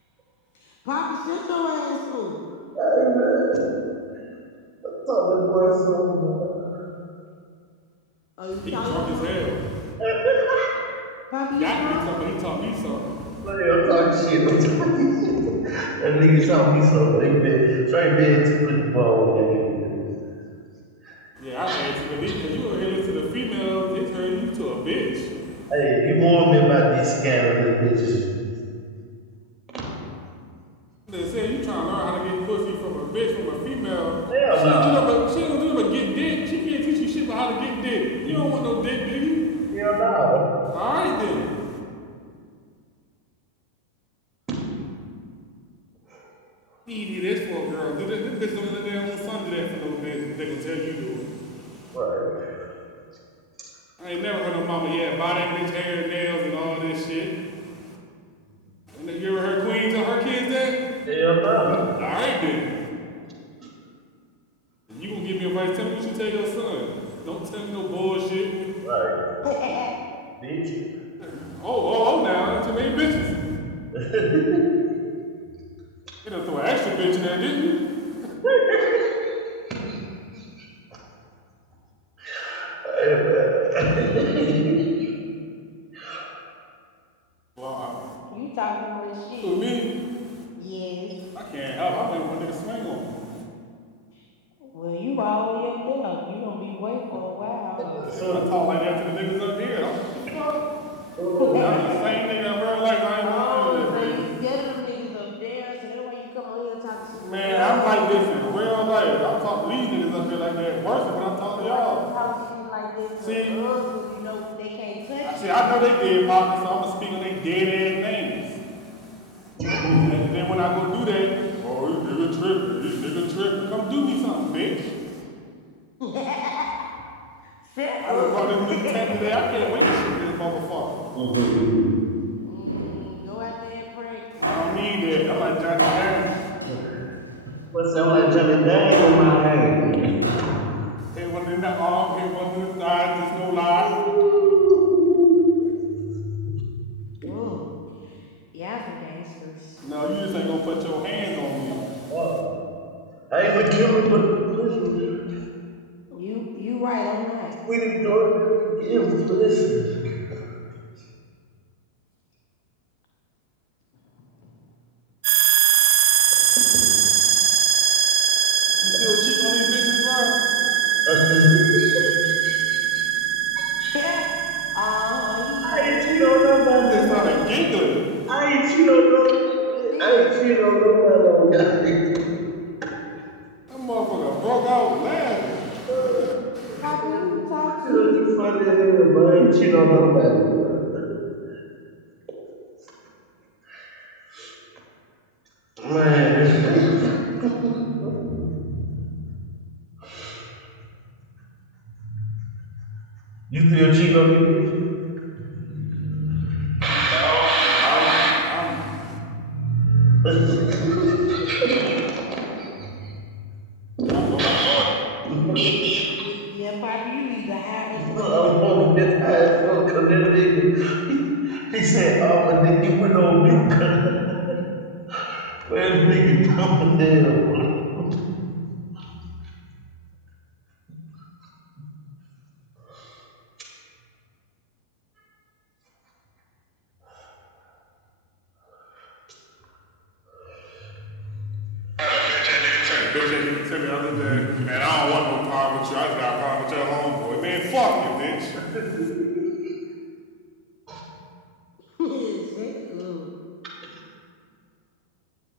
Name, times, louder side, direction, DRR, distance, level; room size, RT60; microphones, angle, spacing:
voice 1, 0.5-2.4 8.4-9.4 11.3-12.1 13.4-13.5 69.4-70.0 88.3-89.6 90.6-91.1 94.1-94.3 94.6-98.1 101.4-102.2 103.2-108.3 111.5-115.7 119.6-120.2 126.0-127.1 127.4-129.7 132.4-134.6 137.7-138.4 147.2-147.7 148.0-149.8 154.8-155.0 156.1-157.6 164.4-164.5 173.9-174.3 174.7-176.0 179.9-180.4 186.8-188.2 216.1-218.4 251.9-253.3, left 5 dB, 50° left, 2 dB, 0.8 m, -29 dB
voice 2, 2.7-3.7 4.8-6.7 10.0-11.0 13.4-15.3 15.6-19.9 21.0-21.1 21.7-21.8 25.7-28.5 29.7-29.8 34.3-35.0 39.7-40.4 46.1-46.2 51.9-52.6 61.1-61.9 68.8-69.2 70.4-70.6 73.9-74.6 78.4-79.3 79.7-80.0 82.2-85.1 85.9-86.3 97.9-98.5 101.2-101.8 119.6-120.0 131.1-131.9 136.7-137.1 137.7-140.9 143.8-145.7 146.2-146.5 152.1-152.5 153.3-155.0 157.7-160.4 166.3-166.4 168.9-169.0 171.1-173.0 173.6-174.0 175.6-177.1 178.3-182.2 182.8-182.9 185.9-187.2 187.9-191.0 193.7-194.0 194.3-194.5 195.8-199.1 200.0-200.4 202.1-202.3 203.5-204.8 205.4-208.3 209.1-213.1 214.0-214.8 215.2-216.3 218.1-224.6 225.1-227.7 228.0-228.1 229.0-229.1 232.9-233.1 237.1-237.2 240.3-240.9 242.0-243.3 244.1-244.4 248.7-249.4 250.9-251.0, right 1 dB, 20° right, -4 dB, 2.4 m, -19 dB
voice 3, 8.5-9.9 11.6-13.5 21.4-25.7 31.1-39.8 40.7-41.8 46.9-52.0 54.0-58.0 58.9-61.1 61.6-62.9 64.9-68.9 71.2-73.6 76.2-78.3 87.6-88.2 89.4-90.5 91.2-93.4 98.0-104.3 107.1-112.0 113.2-113.6 115.2-119.5 120.0-125.2 128.0-131.4 134.3-136.5 141.0-144.0 149.8-152.4 168.7-170.8 176.8-178.3 183.7-186.9 207.5-209.2 214.1-214.7 242.9-249.1, left 1 dB, 5° left, -4 dB, 1.8 m, -25 dB
Male speech man speaking, 129.6-130.4 131.3-131.7 132.5-133.3 134.4-134.8 135.8-137.4 138.7-139.3 140.2-140.5 140.8-140.9, right 1 dB, 85° right, 0.9 m, -25 dB
sound 1, 165.2-177.5, right 10 dB, 45° right, 0.9 m, -21 dB
16.5 x 7.3 x 2.3 m, 2.1 s
figure-of-eight pair, 90°, 0 cm